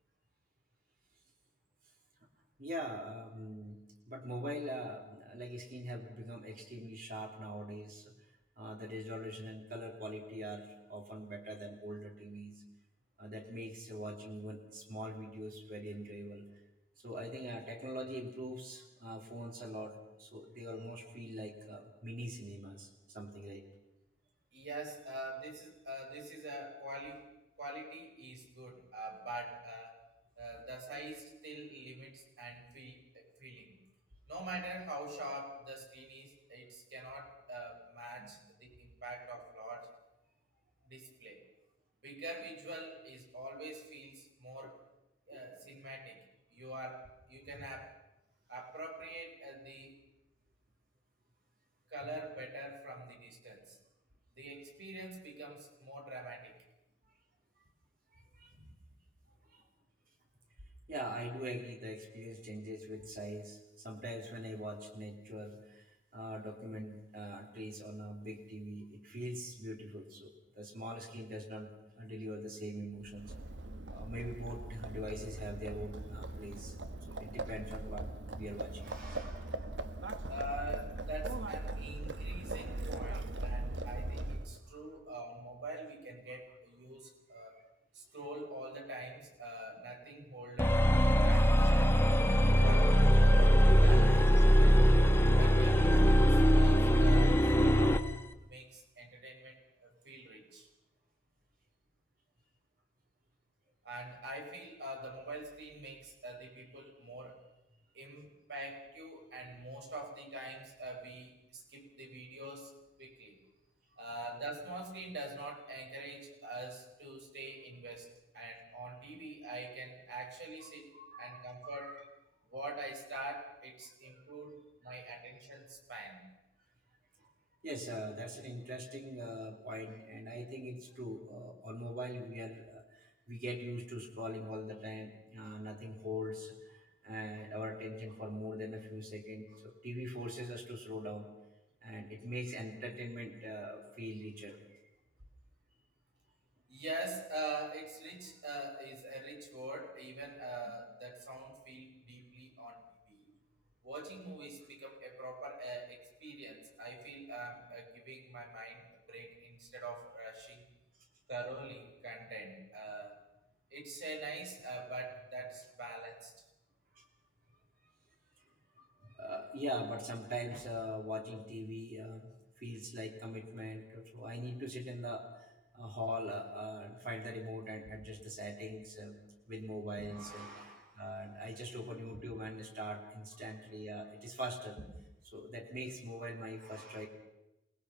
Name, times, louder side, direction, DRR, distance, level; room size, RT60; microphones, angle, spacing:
voice 1, 2.6-3.8 4.1-8.1 8.6-12.6 13.2-16.4 17.0-23.6 38.2-38.3 45.3-45.4 47.5-47.6 58.1-58.7 59.4-59.6 60.9-73.3 73.9-76.8 77.0-79.8 84.7-84.9 87.3-87.4 91.8-93.0 94.0-94.5 97.6-97.9 120.6-122.0 123.8-124.3 124.8-124.9 127.2-127.3 127.6-141.3 141.8-144.8 166.9-167.0 168.8-172.3 172.6-179.2 179.5-184.9 185.2-187.1, equal, 50° right, 2 dB, 3.0 m, -43 dB
voice 2, 24.5-27.2 27.6-30.0 30.4-33.8 34.3-39.9 40.8-41.4 42.0-44.8 45.3-46.2 46.5-47.9 48.5-49.9 51.9-53.8 54.4-56.5 80.3-87.6 87.9-92.0 92.6-94.8 95.3-100.7 103.8-107.4 107.9-112.7 113.0-113.4 113.9-120.9 121.2-121.9 122.5-126.3 146.7-153.3 153.8-160.7 161.3-163.2 163.7-166.4 180.5-180.6 181.8-182.0, right 2 dB, 65° right, 2 dB, 5.2 m, -45 dB
Livestock farm animals working animals, 73.0-84.7, right 2 dB, 85° right, 1.1 m, -40 dB
sound 1, 90.6-98.1, equal, 15° left, 1.0 m, -23 dB
27.5 x 19.5 x 5.7 m, 0.92 s
head